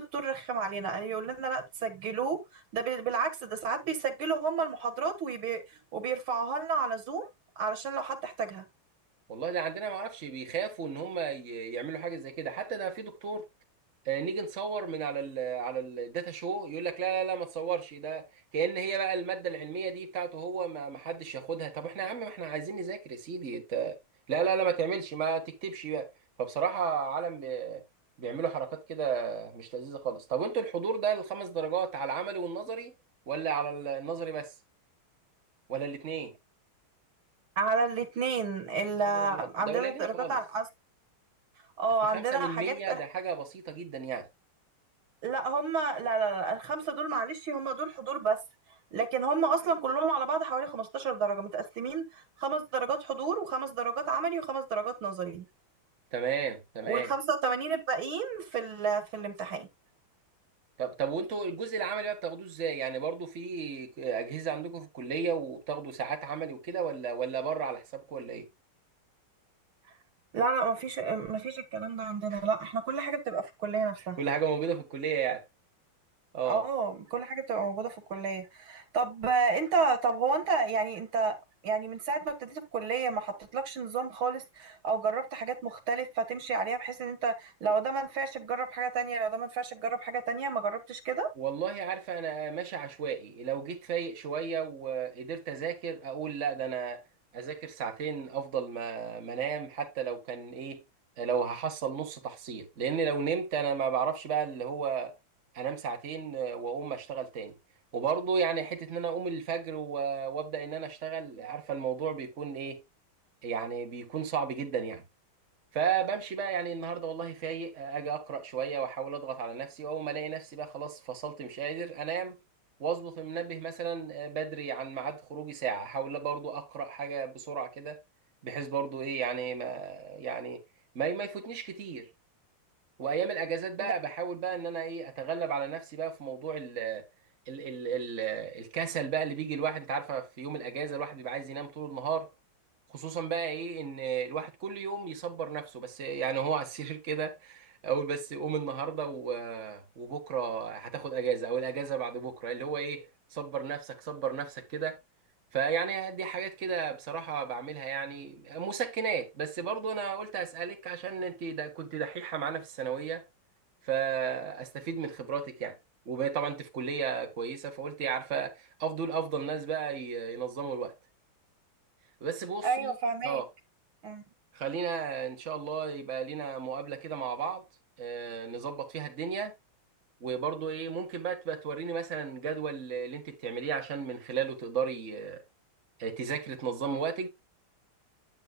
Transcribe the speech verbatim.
الدكتور رخم علينا، يقول لنا لا تسجلوه، ده بالعكس ده ساعات بيسجلوا هم المحاضرات ويبي... وبيرفعوها لنا على زوم علشان لو حد احتاجها. والله ده عندنا ما اعرفش، بيخافوا ان هم يعملوا حاجه زي كده. حتى ده في دكتور نيجي نصور من على ال على الداتا شو يقول لك لا لا لا ما تصورش، ده كأن هي بقى الماده العلميه دي بتاعته هو ما حدش ياخدها. طب احنا يا عم ما احنا عايزين نذاكر يا سيدي، انت لا لا لا ما تعملش ما تكتبش بقى. فبصراحه عالم بيعملوا حركات كده مش لذيذه خالص. طب انتوا الحضور ده الخمس درجات على العملي والنظري ولا على النظري بس ولا الاثنين؟ على الاثنين. عندنا درجات على الحصر. اه عندنا حاجات ده حاجه بسيطه جدا يعني. لا هم لا لا لا الخمسه دول معلش هم دول حضور بس، لكن هم اصلا كلهم على بعض حوالي خمستاشر درجه، متقسمين خمس درجات حضور وخمس درجات عملي وخمس درجات نظري. تمام تمام. وال خمسة وتمانين الباقيين في في الامتحان. طب طب وانتوا الجزء العملي بقى بتاخدوه ازاي؟ يعني برضو في اجهزه عندكم في الكليه وبتاخدوا ساعات عملي وكده ولا ولا بره على حسابكم ولا ايه؟ لا لا مفيش مفيش الكلام ده عندنا، لا احنا كل حاجه بتبقى في الكليه نفسها. كل حاجه موجوده في الكليه يعني. اه اه كل حاجه بتبقى موجوده في الكليه. طب انت طب هو انت يعني انت يعني من ساعه ما ابتديت الكليه ما حطيتلكش نظام خالص او جربت حاجات مختلفه تمشي عليها بحيث ان انت لو ده ما نفعش تجرب حاجه تانية، لو ده ما نفعش تجرب حاجه تانية؟ ما جربتش كده؟ والله عارفه انا ماشي عشوائي، لو جيت فايق شويه وقدرت اذاكر اقول لا ده انا اذاكر ساعتين افضل ما منام، حتى لو كان ايه لو هحصل نص تحصيل، لان لو نمت انا ما بعرفش بقى اللي هو انام ساعتين واقوم اشتغل تاني. وبرضه يعني حته ان انا اقوم الفجر وابدا ان انا اشتغل، عارفه الموضوع بيكون ايه يعني بيكون صعب جدا يعني. فبمشي بقى يعني النهارده والله فايق اجي اقرا شويه واحاول اضغط على نفسي، واول ما الاقي نفسي بقى خلاص فصلت مش قادر انام واظبط المنبه مثلا بدري عن ميعاد خروجي ساعه، احاول برضه اقرا حاجه بسرعه كده بحيث برضه ايه يعني ما يعني ما ما يفوتنيش كتير. وايام الاجازات بقى بحاول بقى ان انا ايه اتغلب على نفسي بقى في موضوع ال ال ال ال الكسل بقى اللي بيجي الواحد. انت عارفه في يوم الاجازه الواحد بيبقى عايز ينام طول النهار، خصوصا بقى ايه ان الواحد كل يوم يصبر نفسه بس يعني هو على السرير كده اقول بس قوم النهارده وبكره هتاخد اجازه او الاجازه بعد بكره، اللي هو ايه صبر نفسك صبر نفسك كده. فيعني دي حاجات كده بصراحه بعملها يعني مسكنات. بس برضو انا قلت اسالك عشان انت دا كنت دحيحه معانا في الثانويه فاستفيد من خبراتك يعني، وطبعا انت في كليه كويسه فقلت عارفه افضل افضل ناس بقى ينظموا الوقت. بس بصي ايوه فاهمك. اه خلينا ان شاء الله يبقى لينا مقابله كده مع بعض آه نظبط فيها الدنيا، وبرضو ايه ممكن بقى تبقى توريني مثلا جدول اللي انت بتعمليه عشان من خلاله تقدري آه تذاكري تنظمي وقتك.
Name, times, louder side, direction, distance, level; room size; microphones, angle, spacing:
voice 1, 0.0-5.6 5.9-7.3 7.6-8.7 37.6-40.7 41.8-43.0 45.2-48.4 48.9-55.5 56.8-59.7 70.3-74.2 76.4-81.4 81.6-91.3 133.8-133.9 172.6-173.4 174.0-174.2, right 5 dB, 70° right, 2.3 m, -31 dB
voice 2, 9.3-13.4 14.0-18.2 18.5-23.9 24.3-26.1 26.4-27.8 28.2-32.9 33.3-34.5 35.7-36.3 39.1-40.4 42.1-44.3 56.1-57.1 60.8-68.4 74.2-75.4 76.3-76.6 91.4-97.0 97.3-100.8 101.2-105.1 105.5-107.5 107.9-112.8 113.4-115.0 115.7-122.4 122.8-128.0 128.4-130.6 130.9-132.1 133.0-137.0 137.5-142.3 142.9-155.0 155.5-163.2 163.8-165.8 166.0-170.9 172.2-172.9 173.2-173.5 174.5-177.6 178.0-179.5 180.2-185.4 186.0-187.3, right 7 dB, 40° right, 1.5 m, -33 dB
9.4 x 8.6 x 2.2 m
omnidirectional pair, 2.3 m